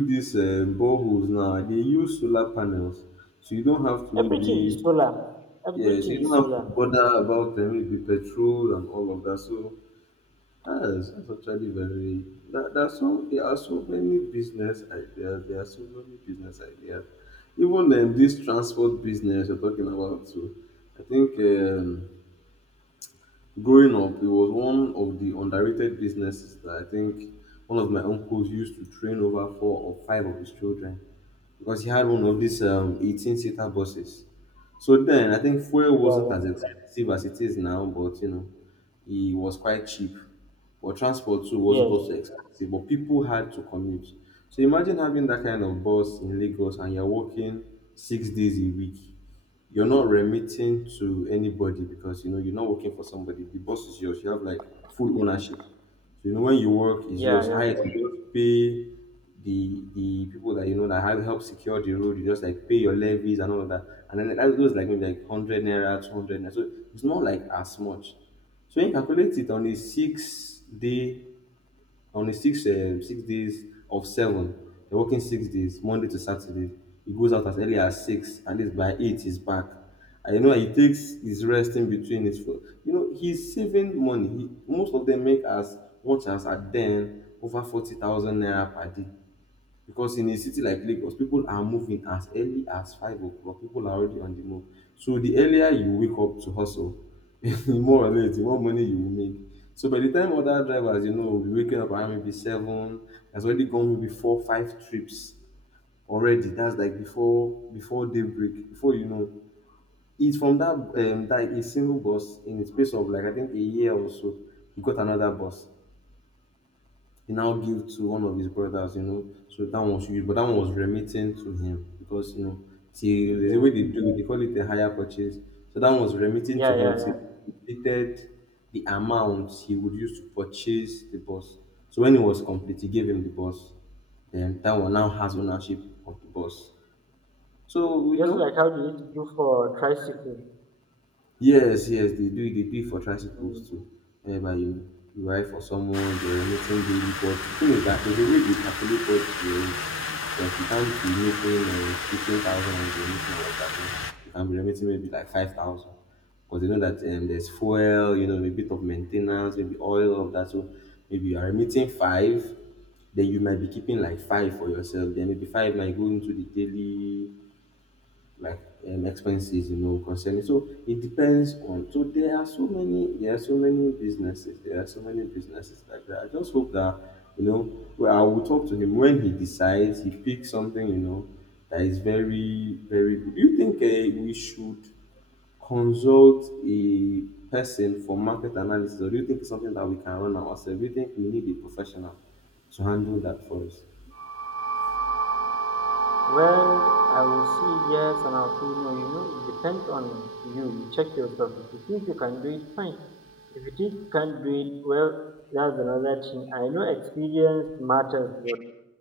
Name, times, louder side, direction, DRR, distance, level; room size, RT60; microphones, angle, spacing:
voice 1, 0.0-2.9 3.5-4.8 5.7-6.5 6.8-9.7 10.7-17.0 17.3-20.5 21.1-22.0 23.6-27.2 27.7-31.0 31.6-34.2 34.8-38.5 39.1-40.2 40.8-44.0 44.6-47.6 48.0-48.9 49.7-54.6 55.0-55.6 56.2-58.9 59.4-63.8 64.1-66.7 67.0-68.1 68.8-71.2 72.1-73.6 73.9-74.6 74.9-76.7 77.1-79.7 80.2-85.7 86.0-87.1 87.4-89.1 90.0-94.6 95.1-97.0 97.4-99.4 99.8-103.0 103.3-105.3 106.1-109.3 110.2-114.4 114.8-115.6 117.3-119.3 119.6-122.6 123.0-125.4 125.7-127.2 127.7-128.2 128.7-130.1 130.4-131.4 132.0-133.6 134.3-136.6 137.7-138.5 141.4-143.8 144.2-144.8 145.1-149.8 150.4-153.9 154.3-155.8 156.5-160.7 161.1-162.5 163.1-167.3 168.4-177.0 177.4-177.7 178.0-181.3 181.7-184.8 185.6-187.2 187.5-192.1 192.8-193.7, left 1 dB, 30° left, 11 dB, 1.1 m, -25 dB
voice 2, 4.2-5.1 5.6-6.6 36.0-36.4 41.7-41.9 57.2-57.6 123.3-123.6 126.6-127.1 138.2-140.4 143.4-143.6 196.3-201.5 201.9-202.9 203.5-205.1 205.5-208.6, right 1 dB, 20° right, 8 dB, 2.4 m, -26 dB
sound 1, 145.9-154.1, left 4 dB, 75° left, 2.0 m, -31 dB
sound 2, 194.2-202.1, right 3 dB, 75° right, 1.3 m, -26 dB
27.5 x 22.5 x 7.9 m, 0.91 s
head